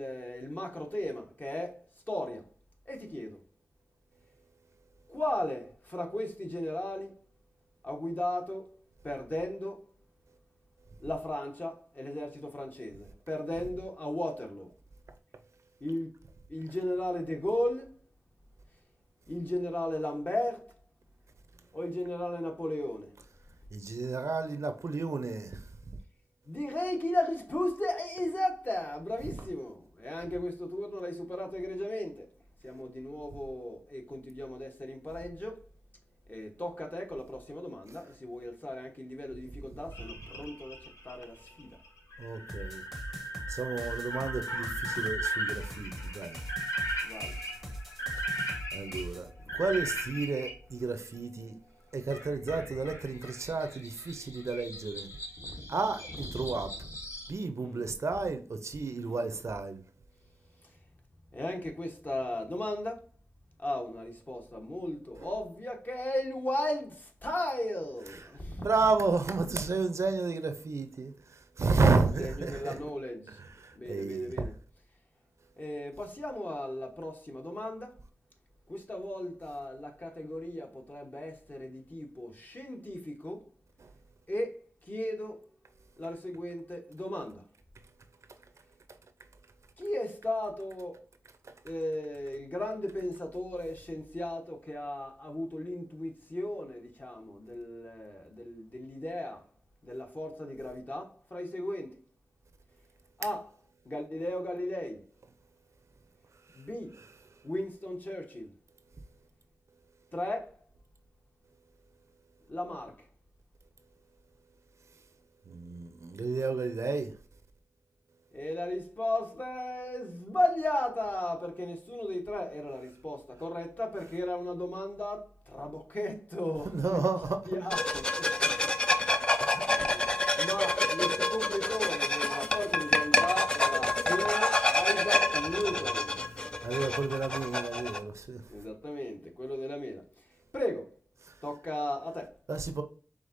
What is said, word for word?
il macro tema che è storia e ti chiedo: quale fra questi generali ha guidato perdendo la Francia e l'esercito francese, perdendo a Waterloo? Il, il generale de Gaulle, il generale Lambert o il generale Napoleone? Il generale Napoleone. Direi che la risposta è esatta, bravissimo! E anche questo turno l'hai superato egregiamente. Siamo di nuovo e continuiamo ad essere in pareggio. E tocca a te con la prossima domanda. Se vuoi alzare anche il livello di difficoltà, sono pronto ad accettare la sfida. Ok, sono le domande più difficili sui graffiti, dai. Vai. Allora, quale stile di graffiti è caratterizzato da lettere intrecciate difficili da leggere? A. il throw up, B. il bubble style o C. il wild style? E anche questa domanda ha una risposta molto ovvia, che è il wild style. Bravo, ma tu sei un genio dei graffiti. Genio della knowledge. Bene, Ehi. bene, bene. Eh, passiamo alla prossima domanda. Questa volta la categoria potrebbe essere di tipo scientifico e chiedo la seguente domanda. Chi è stato eh, il grande pensatore scienziato che ha avuto l'intuizione, diciamo, del, del, dell'idea della forza di gravità fra i seguenti? A. Galileo Galilei, B. Winston Churchill, tre. Lamarck. Mm, Galileo Galilei. E la risposta è sbagliata, perché nessuno dei tre era la risposta corretta, perché era una domanda trabocchetto. No. Mi Ma il scopritore della forza di gravità era Isaac Newton. Allora, quello della mela, sì. Esattamente, quello della mela. Prego, tocca a te. La si può...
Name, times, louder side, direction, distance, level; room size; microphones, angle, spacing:
voice 1, 0.0-1.8 2.1-2.5 2.9-3.4 5.1-7.1 7.8-8.7 9.0-9.8 11.0-14.7 15.8-16.1 16.5-18.0 19.3-20.7 21.7-23.1 26.5-32.3 32.6-35.6 36.3-40.8 41.0-41.7 47.0-47.3 52.5-52.6 55.4-55.8 56.4-56.9 57.6-57.9 59.0-59.3 61.3-63.0 63.6-68.7 71.9-73.4 73.7-74.5 75.6-78.0 78.7-83.4 84.3-85.4 86.0-87.4 89.8-91.0 91.6-99.4 99.8-102.0 103.2-103.5 103.8-105.0 106.5-107.0 107.4-108.5 110.1-110.6 112.5-113.1 118.3-127.2 127.4-128.0 128.4-128.5 128.8-128.9 129.7-136.3 138.5-140.2 140.5-141.0 141.4-142.4, left 1 dB, 35° left, 1.1 m, -36 dB
voice 2, 23.7-25.7 42.2-42.8 43.5-46.4 48.7-51.6 51.9-55.1 55.7-56.7 57.3-59.8 68.1-68.2 68.6-72.8 73.4-74.5 83.8-83.9 91.4-91.5 107.0-107.1 115.5-117.2 126.6-127.4 129.4-129.6 136.4-138.5 141.2-141.4 142.5-142.8, right 4 dB, 75° right, 0.6 m, -32 dB
sound 1, 39.9-50.5 52.1-57.3, right 1 dB, 90° left, 1.1 m, -38 dB
Dance drum loop, 42.5-49.3, equal, ahead, 0.8 m, -42 dB
sound 2, 127.7-138.0, left 2 dB, 20° left, 0.4 m, -28 dB
5.1 x 3.5 x 2.6 m
wide cardioid pair, 65°, 5 cm